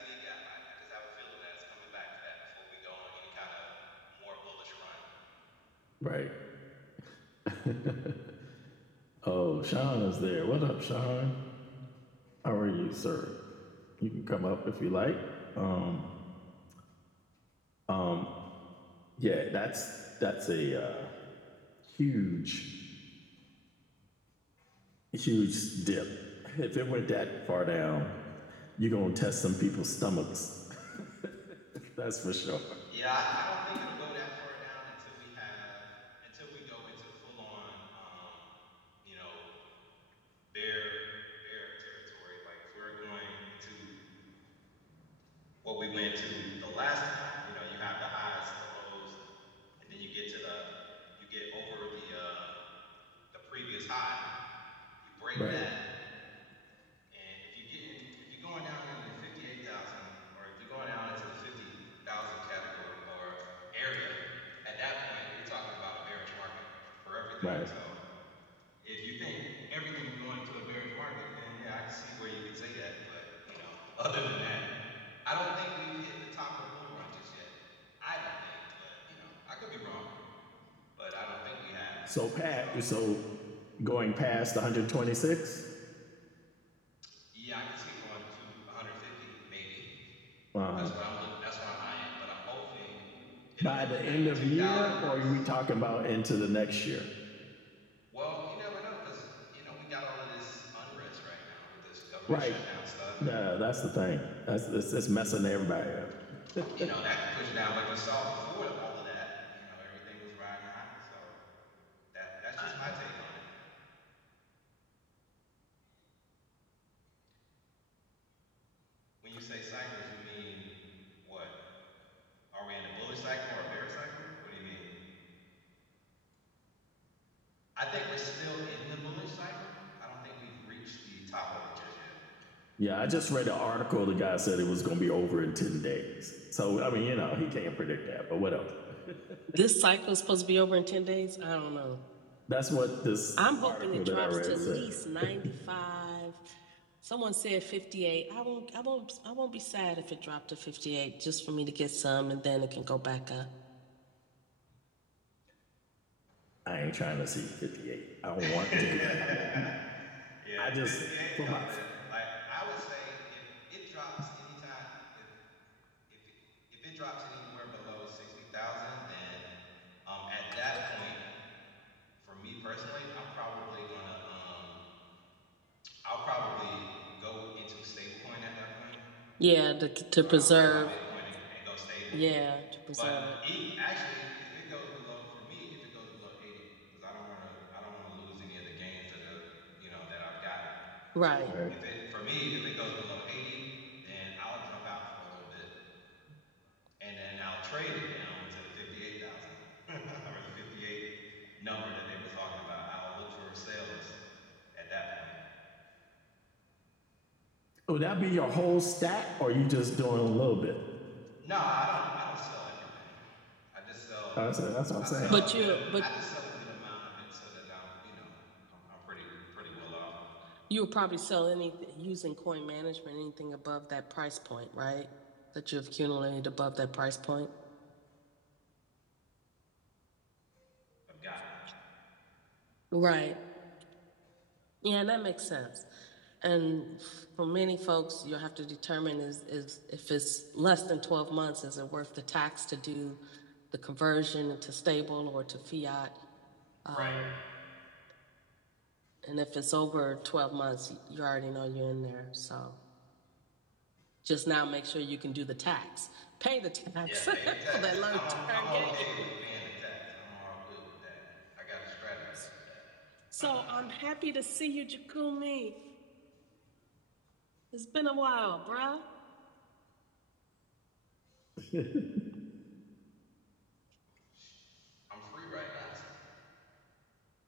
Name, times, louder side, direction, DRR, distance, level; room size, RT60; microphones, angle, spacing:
voice 1, 0.0-3.7 4.1-5.0 32.9-35.8 36.2-38.4 39.0-39.4 40.5-41.0 41.4-43.9 44.9-45.1 45.6-49.1 49.7-50.7 51.2-52.5 53.4-54.2 55.2-55.8 57.1-61.7 62.0-64.2 64.5-66.7 67.0-67.9 68.8-69.4 69.7-74.9 75.2-77.5 78.0-80.1 81.0-82.0 82.6-82.8 87.3-89.9 90.8-95.5 98.1-103.4 106.5-111.4 112.1-113.3 119.2-120.6 121.2-121.5 122.5-124.8 127.8-132.2 158.4-163.4 163.7-164.9 165.2-165.3 166.1-166.2 166.8-169.4 170.0-171.2 172.2-174.7 176.0-176.8 177.2-179.0 180.2-182.2 183.0-183.1 183.4-186.6 186.9-189.4 189.8-190.7 191.3-191.5 191.8-193.6 194.0-195.7 197.0-199.5 199.9-201.0 201.3-204.2 204.7-205.3 211.4-213.4 213.7-214.4 215.0-218.3 218.7-220.1 231.1-231.6 246.9-247.2 257.1-257.8 258.1-261.2 261.6-262.8 263.4-263.8 274.3-276.1, left 1 dB, 55° left, -2 dB, 6.3 m, -41 dB
voice 2, 6.0-6.3 7.0-7.2 7.5-8.1 8.4-8.6 9.2-11.4 12.4-13.3 14.0-15.2 15.6-16.1 17.9-18.3 19.2-19.9 20.2-21.1 21.8-22.7 25.1-26.1 26.4-28.1 28.5-32.7 55.4-55.7 67.4-67.7 82.1-83.2 83.8-85.7 90.5-90.9 93.6-97.1 102.3-102.6 103.2-106.4 106.8-106.9 112.6-112.9 132.8-139.2 142.5-143.4 143.6-144.8 145.2-145.4 156.7-158.7 159.3-159.7 160.6-161.0 161.4-161.6 191.5-191.7 207.9-210.8 214.4-215.4 271.6-272.1, left 1 dB, 15° left, 2 dB, 0.9 m, -33 dB
sound 1, 28.5-29.4 29.7-30.0 30.5-30.6 30.9-32.4 32.9-33.0 33.3-34.6, equal, 30° left, 2.1 m, -54 dB
voice 3, 139.6-142.0 143.4-146.6 147.0-153.5 179.4-180.9 182.1-183.3 191.1-191.5 196.3-196.4 215.3-216.0 220.7-225.1 225.5-227.5 232.9-233.4 234.8-236.1 236.4-243.4 243.8-246.1 246.8-247.3 249.2-252.8 254.3-258.2 258.5-259.0 263.3-265.7 267.7-269.0, right 5 dB, 65° right, 14 dB, 0.5 m, -32 dB
24.0 x 14.5 x 9.3 m, 2.4 s
head